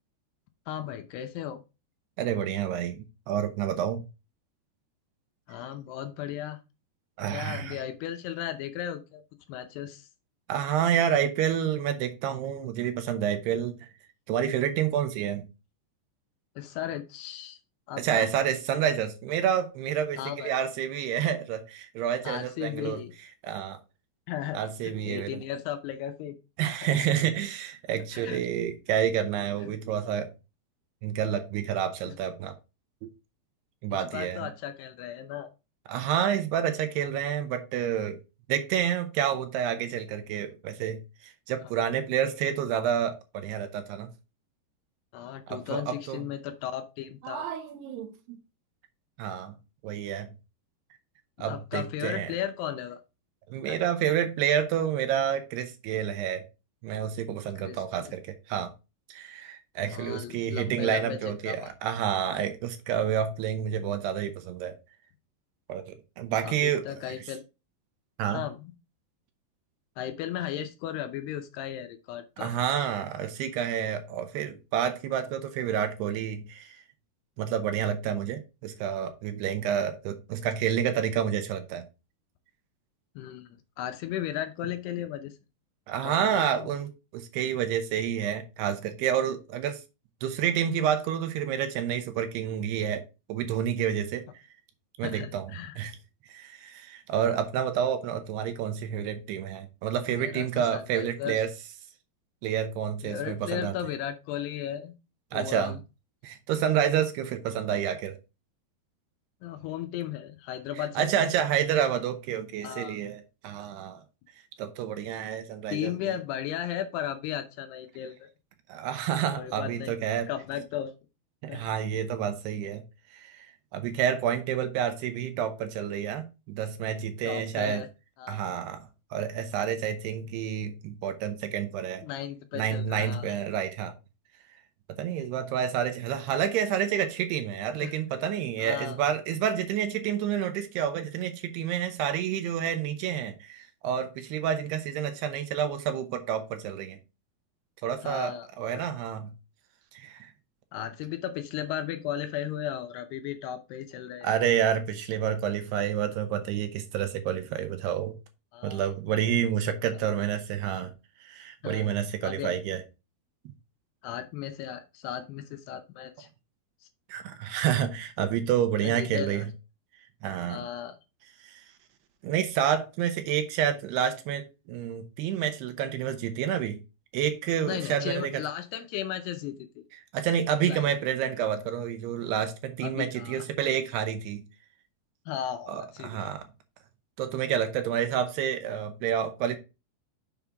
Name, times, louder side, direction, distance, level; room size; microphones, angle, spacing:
voice 1, 0.7-1.6 5.5-6.6 7.3-9.2 9.5-10.1 16.6-17.6 17.9-18.3 20.2-20.6 22.2-23.1 24.3-26.4 26.8-27.0 28.1-28.4 29.6-29.7 32.0-32.2 33.9-35.5 45.1-47.5 51.4-53.0 53.7-53.8 57.6-58.1 59.9-61.2 61.5-61.7 62.3-62.4 66.4-67.4 68.3-68.7 70.0-72.5 83.2-85.4 86.0-86.7 95.0-95.8 100.2-101.4 103.0-104.9 105.3-105.8 109.4-111.2 112.6-113.0 115.7-118.3 119.4-120.0 120.3-120.9 121.5-121.7 127.3-127.9 128.2-128.4 132.0-133.4 137.8-137.9 138.6-139.0 148.0-148.5 148.7-148.8 150.7-154.3 158.5-158.8 161.6-161.9 162.2-162.6 164.0-166.3 168.8-169.5 170.5-171.0 177.7-179.6 180.6-180.9 182.8-183.5 185.3-186.3, left 10 dB, 80° left, 2.7 m, -35 dB
voice 2, 2.2-4.0 7.2-7.8 10.5-13.8 14.3-15.5 18.0-23.0 23.4-23.8 24.5-25.4 26.6-30.3 31.0-32.5 33.0-33.1 33.8-34.5 35.9-38.2 38.5-44.1 45.5-46.2 47.2-48.4 49.2-49.5 49.8-50.3 51.4-52.3 53.5-56.4 56.8-58.7 59.1-64.7 65.7-66.8 68.2-68.4 72.4-76.8 77.4-81.8 85.9-89.8 90.2-93.0 93.3-94.3 95.0-95.5 95.8-95.9 96.3-101.5 102.4-103.7 105.3-105.7 106.2-108.2 111.0-114.0 114.6-116.1 118.7-120.3 121.5-122.8 123.1-123.5 123.7-127.8 128.3-128.8 129.1-132.0 132.5-133.9 135.0-147.0 147.8-149.3 149.9-150.3 154.2-158.2 158.6-160.9 161.2-162.8 167.1-169.5 170.2-170.6 171.5-171.6 172.2-176.8 177.1-178.4 180.1-184.4 185.7-186.5 187.2-189.6, right 9 dB, 75° right, 2.8 m, -29 dB
7.2 x 5.4 x 3.4 m
omnidirectional pair, 5.0 m